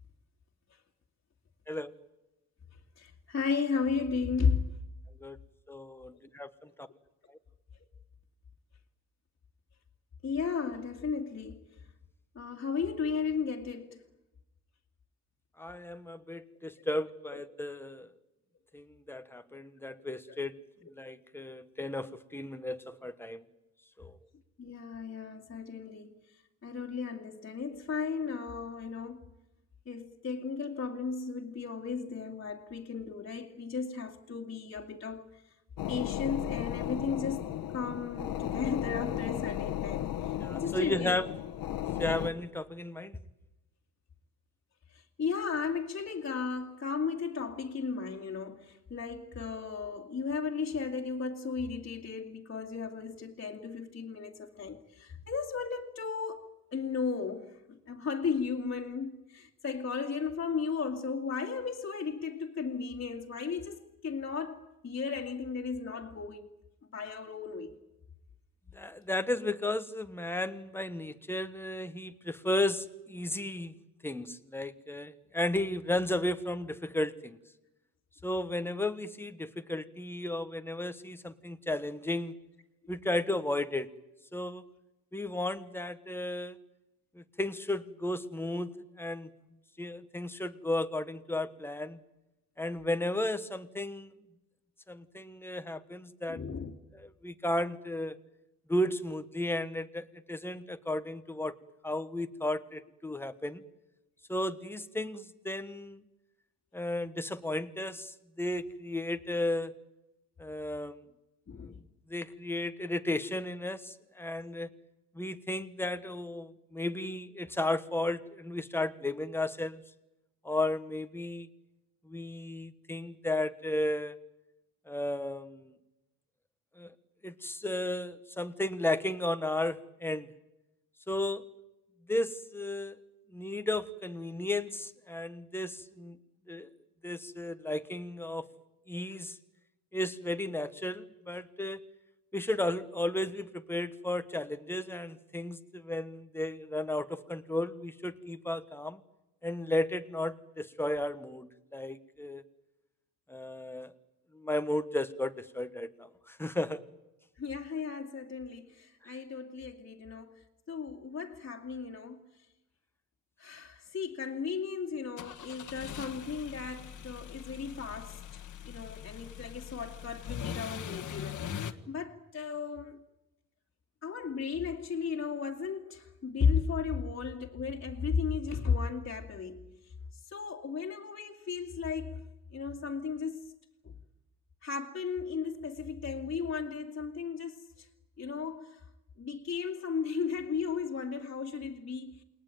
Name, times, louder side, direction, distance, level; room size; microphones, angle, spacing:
voice 1, 3.0-4.7 10.2-11.8 12.3-14.0 17.3-17.4 20.3-20.4 24.6-26.1 26.6-29.2 29.9-35.4 35.9-41.2 44.9-66.5 66.9-67.8 96.3-96.7 111.5-111.8 157.4-160.4 160.7-162.2 163.4-173.0 174.0-179.7 180.3-182.2 182.5-183.5 183.8-183.9 184.6-187.9 188.2-188.8 189.2-192.2, left 5 dB, 35° left, 2.4 m, -35 dB
voice 2, 5.7-6.9 7.3-7.4 15.6-18.1 18.7-20.6 20.9-23.4 24.0-24.2 40.4-41.3 42.0-43.2 68.7-73.7 74.0-77.4 78.2-82.3 82.9-83.9 84.3-84.6 85.1-86.6 87.1-88.7 89.0-89.3 89.8-92.0 92.6-94.1 94.9-96.4 96.9-98.2 98.7-101.5 101.8-103.6 104.3-106.0 106.7-109.7 110.4-111.0 111.6-111.8 112.1-114.7 115.1-119.8 120.4-121.5 122.0-124.1 124.9-125.7 126.8-126.9 127.2-130.3 131.1-131.4 132.1-133.0 133.3-136.2 136.5-136.7 137.0-138.5 138.9-139.4 139.9-141.8 142.3-149.0 149.4-152.4 153.3-153.9 154.3-156.8 159.0-159.1, left 1 dB, 5° left, 1.2 m, -34 dB
sound 1, 35.8-42.3, left 12 dB, 70° left, 1.5 m, -35 dB
sound 2, 165.2-171.7, left 9 dB, 55° left, 1.6 m, -41 dB
28.5 x 21.0 x 9.3 m
cardioid pair, 135°, 36 cm